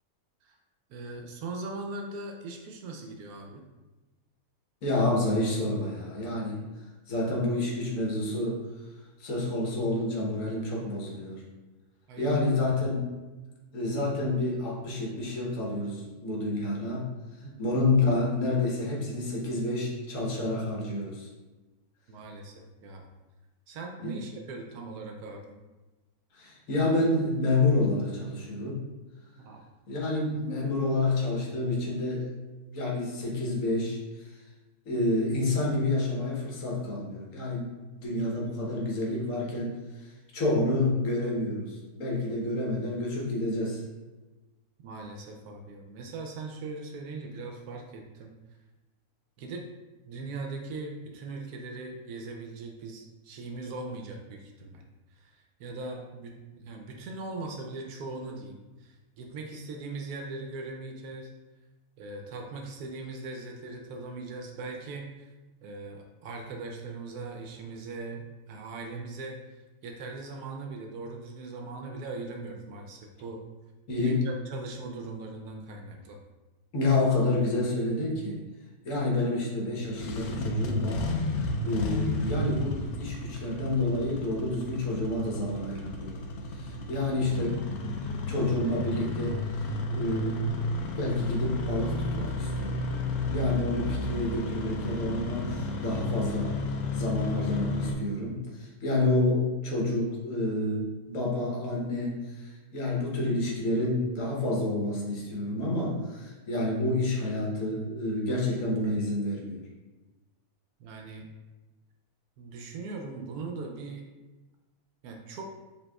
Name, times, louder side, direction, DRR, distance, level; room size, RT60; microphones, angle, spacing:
voice 1, 0.9-3.6 12.1-12.5 17.4-17.5 22.1-23.1 23.7-25.6 29.4-29.6 44.8-48.3 49.4-49.7 50.0-54.8 55.1-61.3 62.0-65.3 65.6-69.4 69.8-73.4 74.0-76.2 110.8-111.3 112.4-114.1 115.0-115.5, right 3 dB, 80° right, 2 dB, 1.1 m, -40 dB
voice 2, 4.8-6.6 7.1-8.6 9.2-11.4 12.2-13.0 13.7-17.1 17.6-21.3 24.0-24.2 26.3-28.8 29.9-32.3 32.7-34.4 34.9-43.8 73.9-74.2 76.7-78.4 78.8-81.0 81.6-86.2 86.5-87.6 88.3-89.4 89.9-90.4 90.9-92.9 93.3-96.6 96.9-109.6, left 2 dB, 60° left, -3 dB, 1.3 m, -29 dB
Engine starting, 79.8-97.9, left 2 dB, 75° left, 1.1 m, -32 dB
7.0 x 2.9 x 2.2 m, 1.2 s
omnidirectional pair, 1.6 m